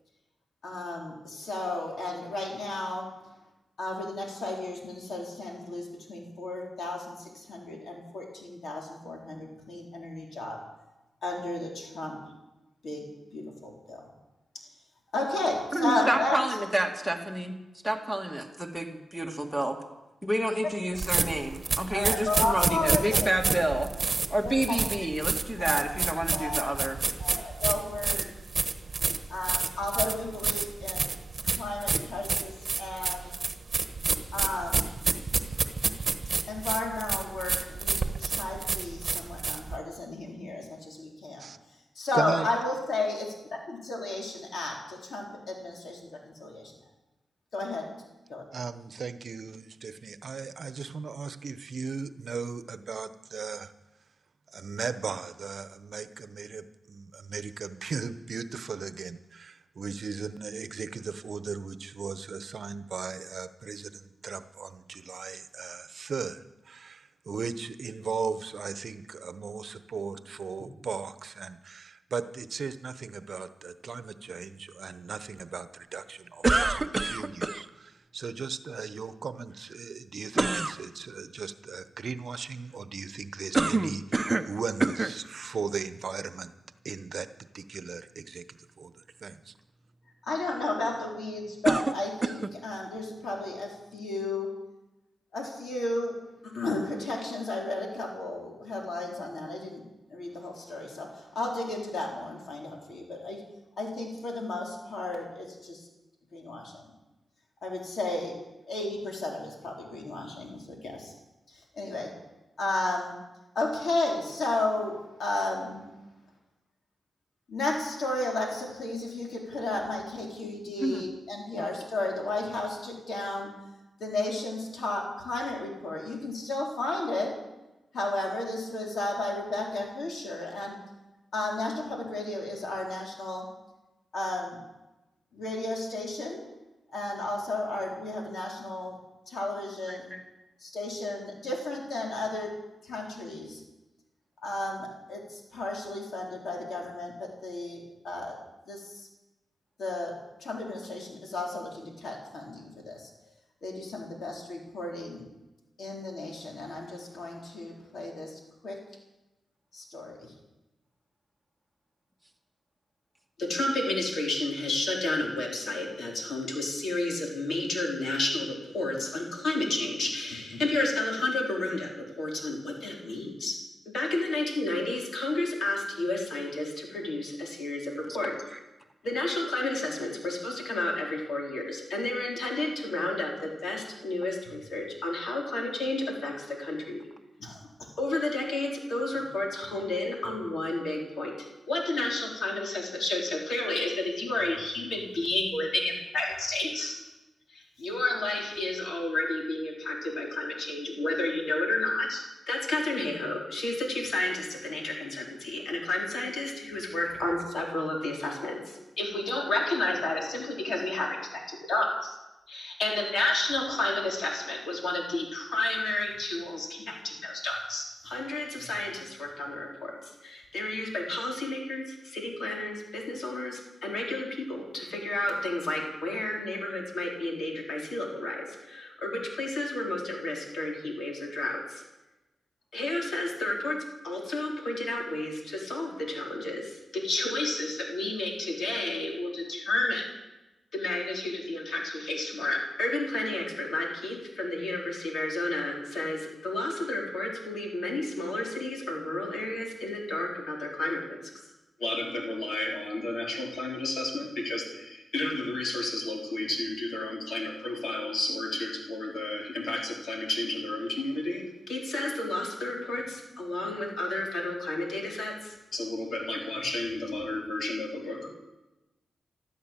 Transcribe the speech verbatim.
Um, so, and right now, uh, for the next five years, Minnesota stands to lose between four thousand six hundred and fourteen thousand four hundred clean energy jobs under the Trump big, beautiful bill. Okay. Uh, Stop calling it that, Stephanie. Stop calling it the big, beautiful bill. We don't need to use their name. Okay, you're just promoting a big, bad bill. Or B B B. Let's do that if you don't want to do the other. Well, we're, um, although we believe in climate crisis and um, environmental work, we try to be somewhat nonpartisan in here as much as we can. So I will say it's the Reconciliation Act, the Trump administration's Reconciliation Act. Go ahead. Go ahead. Um, thank you, Stephanie. I, I just want to ask if you know about the uh, MEBA, the Make America, America Beautiful Again, which is an executive order which was uh, signed by uh, President Trump on July uh, third, which involves, I think, uh, more support for parks, and but it says nothing about uh, climate change and nothing about reduction of fossil fuel use. So just uh, your comments, uh, do you think it's, it's uh, just uh, greenwashing, or do you think there's any wins for the environment in that particular executive order? Thanks. I don't know about the weeds, but I think um, there's probably a few, a few protections. I read a couple headlines on that. I didn't read the whole story, so I'll dig into that more and find out for you. But I, I think for the most part, it's just greenwashing. I would say eighty percent of it is probably greenwashing, is a guess. Anyway, um, okay, so um, next story, Alexa, please, if you could put out my K Q E D N P R story. The White House took down the nation's top climate report. You can still find it. However, this was uh, by Rebecca Hersher, and um, National Public Radio is our national um, radio station, and also our we have a national television station, different than other countries. Um, it's partially funded by the government, but the uh, this the Trump administration is also looking to cut funding for this. They do some of the best reporting in the nation, and I'm just going to play this quick story. The Trump administration has shut down a website that's home to a series of major national reports on climate change. N P R's Alejandra Barunda reports on what that means. Back in the nineteen nineties, Congress asked U S scientists to produce a series of reports. The national climate assessments were supposed to come out every four years, and they were intended to round up the best, newest research on how climate change affects the country. Over the decades, those reports honed in on one big point. What the National Climate Assessment showed so clearly is that if you are a human being living in the United States, your life is already being impacted by climate change, whether you know it or not. That's Katherine Hayhoe. She's the chief scientist at the Nature Conservancy and a climate scientist who has worked on several of the assessments. If we don't recognize that, it's simply because we haven't connected the dots. And the National Climate Assessment was one of the primary tools connecting those dots. Hundreds of scientists worked on the reports. They were used by policymakers, city planners, business owners, and regular people to figure out things like where neighborhoods might be endangered by sea level rise, or which places were most at risk during heat waves or droughts. Hayhoe says the reports also pointed out ways to solve the challenges. The choices that we make today will determine the magnitude of the impacts we face tomorrow. Urban planning expert Ladd Keith from the University of Arizona says the loss of the reports will leave many smaller cities or rural areas in the dark about their climate risks. A lot of them rely on the National Climate Assessment because they don't have the resources locally to do their own climate profiles or to explore the impacts of climate change in their own community. Keith says the loss of the reports, along with other federal climate data sets, it's a little bit like watching the modern version of a book.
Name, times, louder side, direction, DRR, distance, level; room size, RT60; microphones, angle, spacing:
voice 1, 0.6-3.1 3.8-10.6 11.2-12.2 12.8-13.1 13.3-14.0 15.1-16.3 21.9-23.3 24.4-24.8 25.6-25.9 26.3-26.7 27.2-28.3 29.3-31.2 31.4-33.3 34.3-34.9 36.5-41.5 42.0-43.3 43.7-46.7 47.5-47.9 48.3-48.5 90.2-94.5 95.3-96.1 96.4-99.8 100.1-103.4 103.8-105.8 106.3-106.8 107.6-108.4 108.7-111.1 111.5-112.1 112.6-113.2 113.5-115.9 117.5-123.5 124.0-127.4 127.9-130.8 131.3-133.5 134.1-134.6 135.3-136.4 136.9-139.0 139.3-140.1 140.6-142.5 142.8-143.6 144.4-148.4 148.7-149.1 149.8-150.2 150.4-153.1 153.6-155.2 155.8-158.8 159.7-160.3 163.4-173.6 173.9-178.4 179.0-187.0 187.4-196.9 197.5-212.2 212.5-231.8 232.7-240.0 240.7-251.3 251.8-268.3, left 2 dB, 75° left, 0 dB, 4.2 m, -32 dB
voice 2, 15.7-17.6 17.8-19.8 20.2-23.9 24.3-27.0 120.8-121.0 121.6-121.7 139.9-140.2, right 1 dB, ahead, 2 dB, 2.3 m, -29 dB
sound 1, 21.0-39.8, right 4 dB, 45° right, 1.3 m, -28 dB
voice 3, 42.1-42.5 48.5-53.7 54.5-86.5 86.8-89.5, right 5 dB, 65° right, 12 dB, 0.9 m, -37 dB
sound 2, 76.4-77.6 80.3-80.8 83.5-84.5 84.8-85.2 86.0-86.1 91.7-92.6, right 3 dB, 30° right, 0.8 m, -26 dB
14.0 x 13.0 x 7.4 m, 1.0 s
cardioid pair, 65°, 0 cm